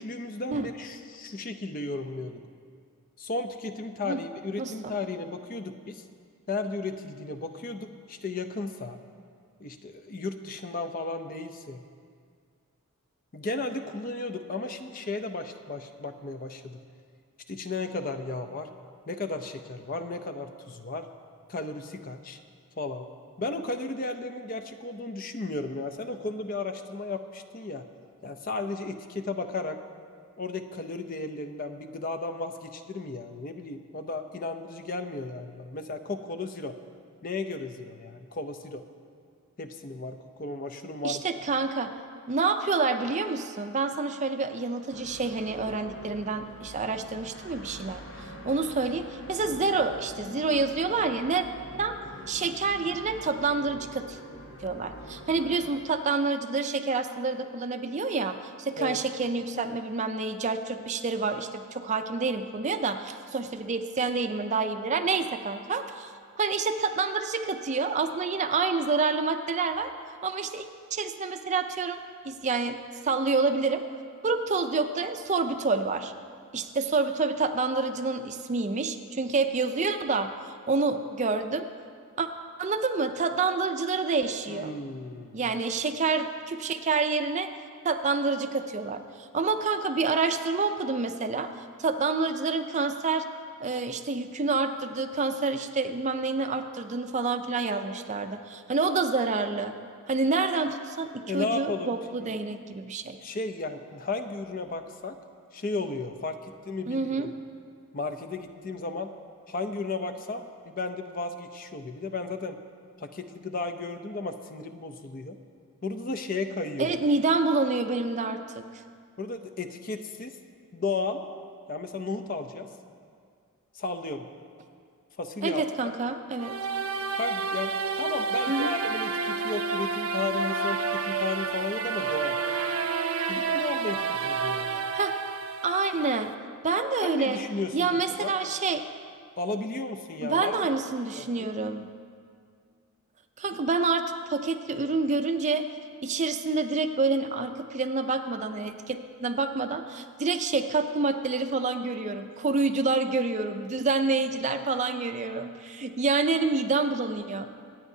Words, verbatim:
küçüklüğümüzden beri şu, şu şekilde yorumluyorduk. Son tüketim tarihine, üretim Nasıl? tarihine bakıyorduk biz. Nerede üretildiğine bakıyorduk. İşte yakınsa, işte yurt dışından falan değilse. Genelde kullanıyorduk ama şimdi şeye de baş, baş, bakmaya başladık. İşte içine ne kadar yağ var, ne kadar şeker var, ne kadar tuz var, kalorisi kaç falan. Ben o kalori değerlerinin gerçek olduğunu düşünmüyorum ya. Sen o konuda bir araştırma yapmıştın ya. Yani sadece etikete bakarak oradaki kalori değerlerinden bir gıdadan vazgeçilir mi yani? Ne bileyim, o da inandırıcı gelmiyor yani. Mesela Coca-Cola Zero. Neye göre Zero yani? Cola Zero. Hepsinin var, Coca-Cola'nın var, şunun var. İşte kanka ne yapıyorlar biliyor musun? Ben sana şöyle bir yanıltıcı şey hani öğrendiklerimden işte araştırmıştım ya bir şeyler. Onu söyleyeyim. Mesela Zero işte Zero yazıyorlar ya neden? Şeker yerine tatlandırıcı katıyorlar. Hani biliyorsun bu tatlandırıcıları şeker hastaları da kullanabiliyor ya. İşte kan evet. şekerini yükseltme bilmem neyi, carçurt bir şeyleri var. İşte çok hakim değilim konuya da. Sonuçta bir diyetisyen değilim, daha iyi bilirler. Neyse kanka. Hani işte tatlandırıcı katıyor. Aslında yine aynı zararlı maddeler var. Ama işte içerisinde mesela atıyorum, yani sallıyor olabilirim. Fruktoz yok da sorbitol var. İşte sorbitol bir tatlandırıcının ismiymiş. Çünkü hep yazıyor da onu gördüm. Anladın mı? Tatlandırıcıları değişiyor. Yani şeker, küp şeker yerine tatlandırıcı katıyorlar. Ama kanka bir araştırma okudum mesela. Tatlandırıcıların kanser e, işte yükünü arttırdığı, kanser işte bilmem neyini arttırdığını falan filan yazmışlardı. Hani o da zararlı. Hani nereden tutsan iki ucu boklu değnek gibi bir şey. Şey yani hangi ürüne baksak şey oluyor. Fark ettiğimi bilmiyorum. Markete gittiğim zaman hangi ürüne baksam bende bir vazgeçiş oluyor. Bir de ben zaten paketli gıdayı gördüğüm zaman sinirim bozuluyor. Burada da şeye kayıyor. Evet, midem bulanıyor benim de artık. Burada etiketsiz, doğal. Yani mesela nohut alacağız. Sallıyorum. Fasulye Evet al. kanka, evet. Ben, yani, tamam ben değerlerin etiketi yok, üretim tarihi, son tüketim tarihi falan yok ama doğal. Gidip ne almaya çalışıyorsun? Heh, aynen. Ben de öyle. Ya mesela ya? şey... Alabiliyor musun yani? Ben de aynısını düşünüyorum. Kanka ben artık paketli ürün görünce içerisinde direkt böyle hani arka planına bakmadan, hani etiketine bakmadan direkt şey katkı maddeleri falan görüyorum. Koruyucular görüyorum. Düzenleyiciler falan görüyorum. Yani hani midem bulanıyor.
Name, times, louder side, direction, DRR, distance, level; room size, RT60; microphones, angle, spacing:
voice 1, 0.0-2.4 3.2-6.0 6.5-9.0 9.6-11.8 13.3-16.8 17.5-18.7 19.1-21.1 21.5-22.4 22.8-23.1 23.4-27.8 28.2-29.8 30.4-36.7 37.2-38.8 39.6-41.2 58.8-59.1 84.5-85.4 101.3-102.3 103.2-105.2 105.5-106.4 106.6-107.3 107.9-109.1 109.5-112.6 113.0-115.4 115.8-117.0 119.2-120.4 120.7-121.2 121.7-122.7 123.7-124.3 125.2-125.9 127.2-132.4 133.3-134.8 137.0-138.3 139.4-140.5 141.2-141.5, left 3 dB, 40° left, 8 dB, 0.6 m, -34 dB
voice 2, 4.6-4.9 41.0-41.9 42.3-48.0 48.4-51.5 51.7-52.0 52.3-54.2 54.6-66.1 66.4-69.9 70.2-70.7 70.9-72.8 73.0-73.8 74.2-76.1 76.5-80.3 80.7-81.7 82.2-82.3 82.6-84.7 85.3-87.5 87.8-89.0 89.3-91.5 91.8-93.2 93.6-99.7 100.1-103.2 106.9-107.3 116.8-118.7 125.4-126.5 128.5-128.7 134.9-135.2 135.6-136.3 136.6-137.4 137.7-138.8 140.2-141.9 143.4-145.7 146.0-157.5, right 4 dB, 35° right, 8 dB, 0.5 m, -28 dB
sound 1, 44.9-55.7, equal, 60° left, 1.4 m, -45 dB
sound 2, 126.4-136.3, right 5 dB, 75° right, 0.6 m, -29 dB
25.0 x 9.1 x 2.7 m, 2.1 s
head